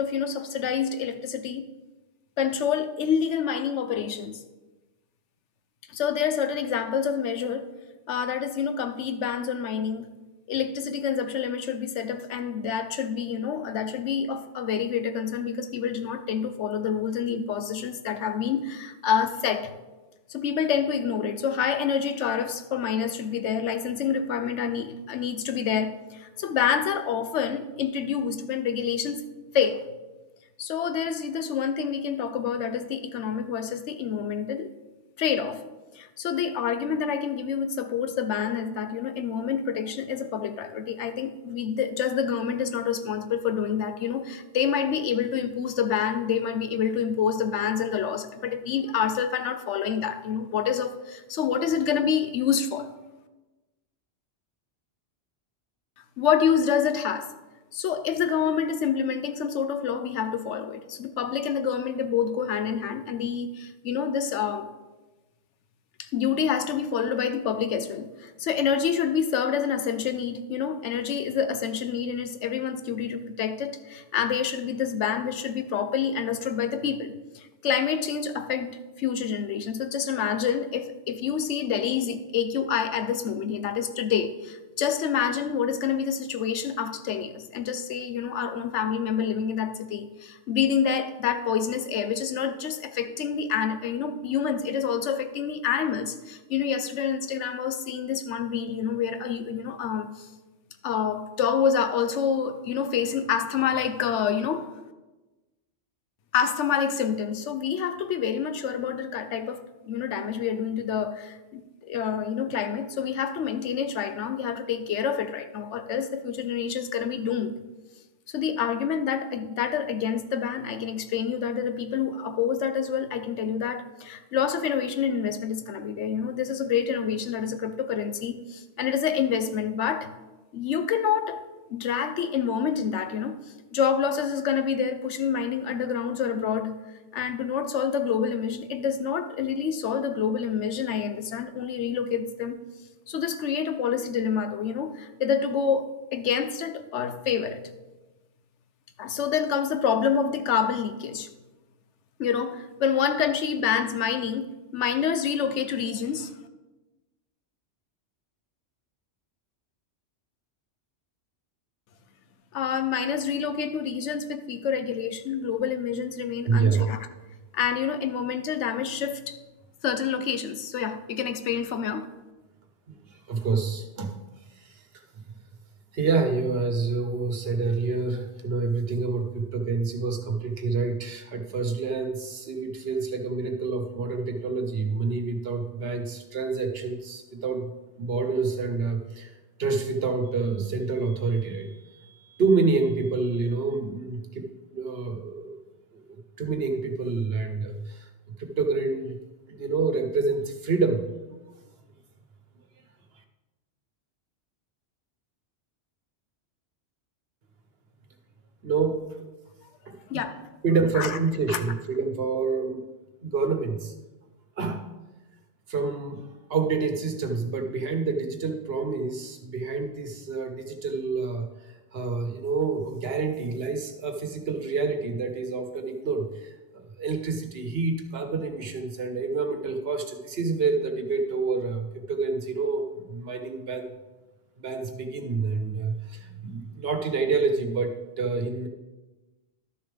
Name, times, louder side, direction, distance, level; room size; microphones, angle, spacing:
voice 1, 0.0-1.7 2.4-4.4 5.9-7.7 8.1-10.1 10.5-19.7 20.3-29.2 29.5-29.8 30.6-34.7 35.2-35.6 35.9-52.9 56.2-57.3 57.7-64.7 66.0-100.3 100.8-104.8 106.3-117.5 118.3-130.1 130.5-131.4 131.7-133.4 133.7-136.7 137.1-142.6 143.1-147.6 149.0-151.3 152.2-154.5 154.7-156.3 162.5-167.0 167.5-169.4 169.8-172.0 210.1-210.4 210.9-211.2 211.5-211.6, left 7 dB, 85° left, 1.0 m, -27 dB
voice 2, 166.4-166.8 172.9-174.1 174.6-174.7 175.9-187.7 188.0-189.3 189.6-195.6 195.9-196.0 196.4-198.1 198.4-199.2 199.5-201.4 208.6-209.0 209.9-210.0 210.6-212.8 213.2-213.9 214.6-214.8 215.7-221.5 221.9-233.9 234.6-238.7, right 4 dB, 60° right, 1.1 m, -28 dB
11.5 x 6.7 x 3.4 m
omnidirectional pair, 1.2 m